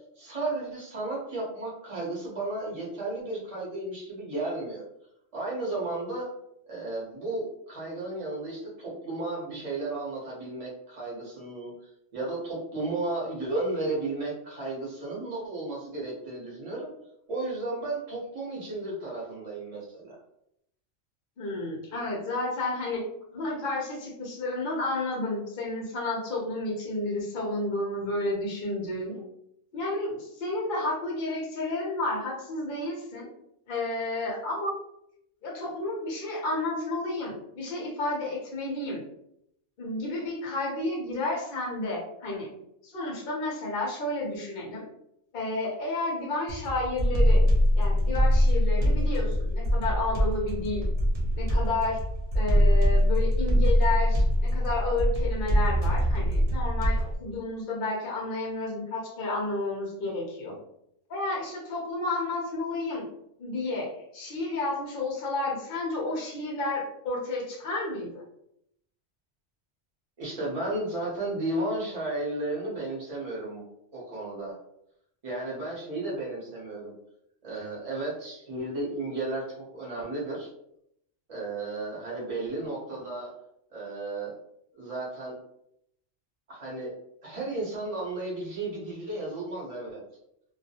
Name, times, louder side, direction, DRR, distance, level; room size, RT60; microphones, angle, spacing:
voice 1, 0.2-4.8 5.3-6.3 6.7-11.7 12.1-16.9 17.3-20.2 70.2-73.6 73.9-74.5 75.2-76.9 77.4-80.5 81.3-83.3 83.7-84.3 84.7-85.4 86.5-86.9 87.2-90.0, right 2 dB, 35° right, -4 dB, 0.8 m, -33 dB
voice 2, 21.4-23.0 23.3-29.2 29.7-33.3 33.7-34.7 35.4-39.0 39.8-42.5 42.8-44.9 45.3-47.4 47.7-50.9 51.3-52.0 52.3-60.5 61.1-63.0 63.4-68.2, left 2 dB, 50° left, -3 dB, 0.8 m, -31 dB
sound 1, 46.5-57.2, equal, 50° right, 0.4 m, -23 dB
2.3 x 2.1 x 2.7 m, 0.76 s
omnidirectional pair, 1.2 m